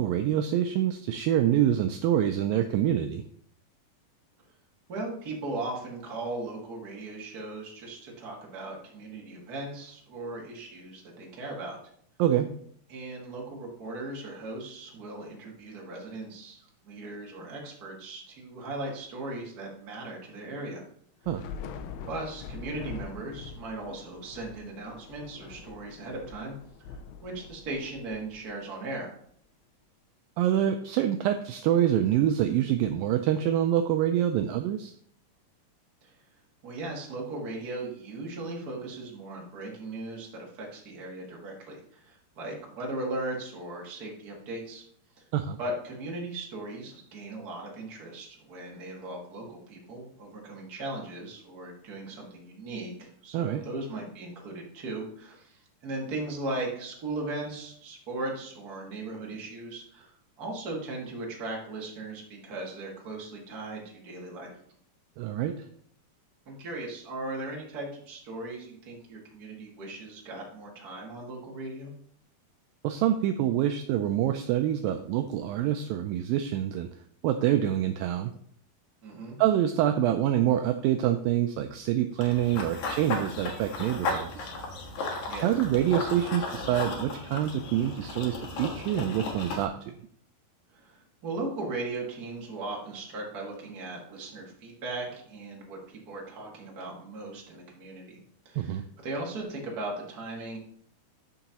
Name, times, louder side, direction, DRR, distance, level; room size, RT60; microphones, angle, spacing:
voice 1, 0.0-3.2 12.2-12.5 21.3-21.4 30.4-34.9 45.3-45.6 53.3-53.6 65.2-65.5 72.8-76.9 77.2-78.3 79.4-84.5 85.4-90.0 98.6-98.8, right 11 dB, 85° right, 7 dB, 2.0 m, -26 dB
voice 2, 4.9-11.8 12.9-20.9 22.0-26.5 26.9-29.1 36.0-36.1 36.6-44.8 45.2-45.3 45.6-64.6 66.4-71.9 79.0-79.4 85.3-85.7 90.7-100.6, right 2 dB, 35° right, -2 dB, 1.6 m, -38 dB
Thunder / Rain, 21.2-28.8, left 6 dB, 80° left, 2.4 m, -44 dB
Run / Bird vocalization bird call bird song, 82.2-89.6, left 3 dB, 60° left, 2.5 m, -35 dB
13.0 x 5.6 x 2.9 m, 0.63 s
omnidirectional pair, 4.6 m